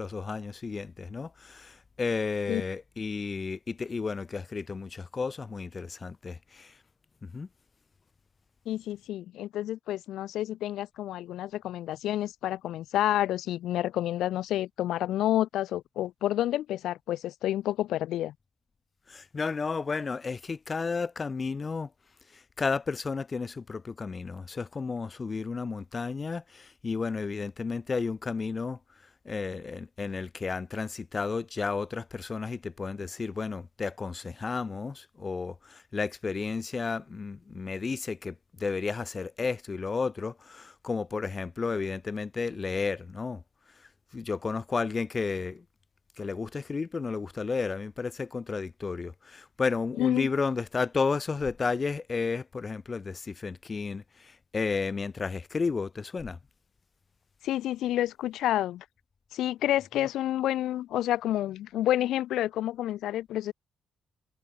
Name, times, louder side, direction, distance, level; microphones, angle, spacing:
voice 1, 0.0-6.7 7.2-7.5 19.1-21.9 22.3-28.8 29.3-43.4 44.1-45.6 46.2-56.4, left 4 dB, 25° left, 2.1 m, -32 dB
voice 2, 8.7-18.3 50.0-50.3 57.4-58.8 59.3-63.5, left 13 dB, 90° left, 0.8 m, -29 dB
cardioid pair, 165°, 0 cm